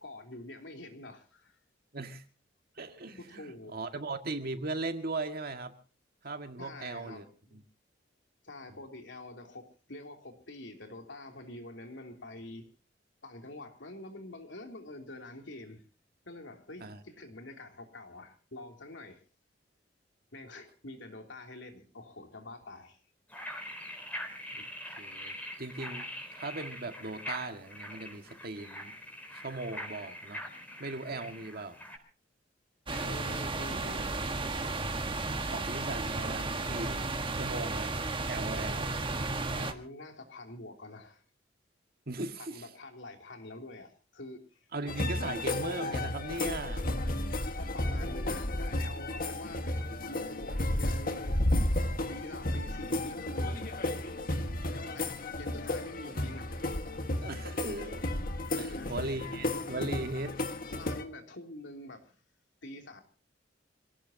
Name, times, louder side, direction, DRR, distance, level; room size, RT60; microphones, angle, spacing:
voice 1, 0.0-1.6 3.2-3.8 6.6-7.6 8.4-12.7 13.2-15.8 16.2-19.2 20.3-23.0 31.1-31.2 32.9-34.2 39.5-41.2 42.4-44.5 47.6-49.7 50.0-51.4 52.1-53.7 54.6-56.5 58.5-59.1 60.7-62.1 62.6-63.0, left 2 dB, 70° left, 4 dB, 3.2 m, -46 dB
voice 2, 1.9-2.2 2.8-5.7 6.2-7.3 7.5-7.6 16.8-17.0 24.5-24.7 25.0-28.9 29.3-30.4 30.8-31.8 35.5-37.9 38.3-38.9 42.1-42.6 44.7-46.8 57.2-58.0 58.6-60.4, right 2 dB, 55° right, 6 dB, 1.9 m, -38 dB
sound 1, 23.3-32.0, left 1 dB, 10° left, 4.2 m, -43 dB
Stream in the woods, 32.9-39.7, right 3 dB, 30° right, 1.5 m, -33 dB
medieval sounding music edinburgh, 44.9-61.0, left 1 dB, 50° left, 1.7 m, -33 dB
27.0 x 17.5 x 2.8 m, 0.36 s
head